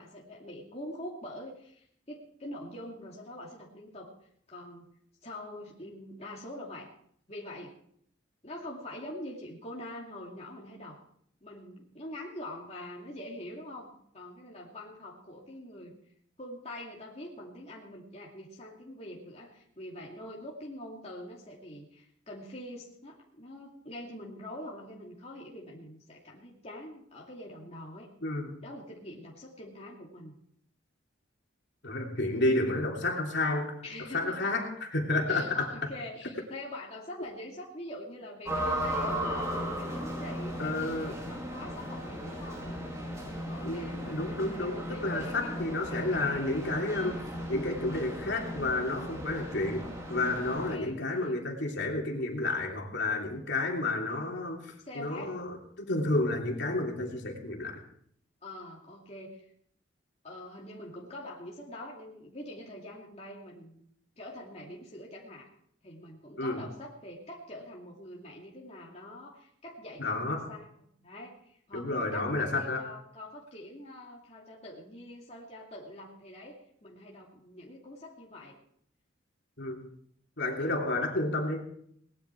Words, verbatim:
bạn sẽ bị cuốn hút bởi cái cái nội dung, rồi sau đó bạn sẽ đọc liên tục. Còn sau đa số là vậy. Vì vậy nó không phải giống như chuyện Conan hồi nhỏ mình hay đọc, mình nó ngắn gọn và nó dễ hiểu, đúng không? Còn cái này là văn học của cái người phương Tây, người ta viết bằng tiếng Anh, mình dịch sang tiếng Việt nữa. Vì vậy đôi lúc cái ngôn từ nó sẽ bị confused, nó, nó gây cho mình rối hoặc là gây mình khó hiểu, vì vậy mình sẽ cảm thấy chán ở cái giai đoạn đầu ấy. Ừ. Đó là kinh nghiệm đọc sách trinh thám của mình. Chuyện đi đừng nói đọc sách nó sao, đọc sách nó khác. Ok, theo bạn đọc sách là những sách ví dụ như là về ừ. đúng đúng đúng tức là sách thì nó sẽ là những cái những cái chủ đề khác và nó không phải là chuyện, và nó là những cái mà người ta chia sẻ về kinh nghiệm lại, hoặc là những cái mà nó nó thường thường là những cái mà người ta chia sẻ kinh nghiệm lại. Ờ, à, ok. Ờ, hình như mình cũng có đọc những sách đó, nhưng ví dụ như thời gian gần đây mình trở thành mẹ bỉm sữa chẳng hạn, thì mình cũng có ừ. đọc sách về cách trở thành một người mẹ như thế nào đó, cách dạy con làm sao. Đấy. Đúng rồi, đó mới là sách đó. Con phát triển uh, sao cho tự nhiên, sao cho tự lập, thì đấy mình hay đọc những cái cuốn sách như vậy. Ừ. Bạn cứ đọc uh, Đắc Nhân Tâm đi.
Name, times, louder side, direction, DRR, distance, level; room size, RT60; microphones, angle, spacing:
voice 1, 0.0-4.1 4.5-4.9 5.2-6.9 7.3-7.7 8.4-11.0 11.4-16.0 16.4-28.1 28.6-30.3 33.8-34.6 35.3-42.6 43.5-46.2 50.4-51.5 54.8-55.4 58.4-59.5 60.2-63.9 64.2-65.5 65.8-78.6 80.6-80.8, left 1 dB, 35° left, -3 dB, 2.6 m, -44 dB
voice 2, 28.2-28.5 31.8-33.8 34.1-35.7 40.6-41.1 43.6-47.2 47.5-49.8 50.1-57.8 66.4-66.6 70.0-70.5 71.7-72.8 79.6-79.8 80.4-81.6, left 2 dB, 60° left, 0 dB, 3.2 m, -31 dB
sound 1, 38.5-50.8, equal, 15° right, 2.6 m, -36 dB
19.0 x 11.5 x 4.7 m, 0.66 s
head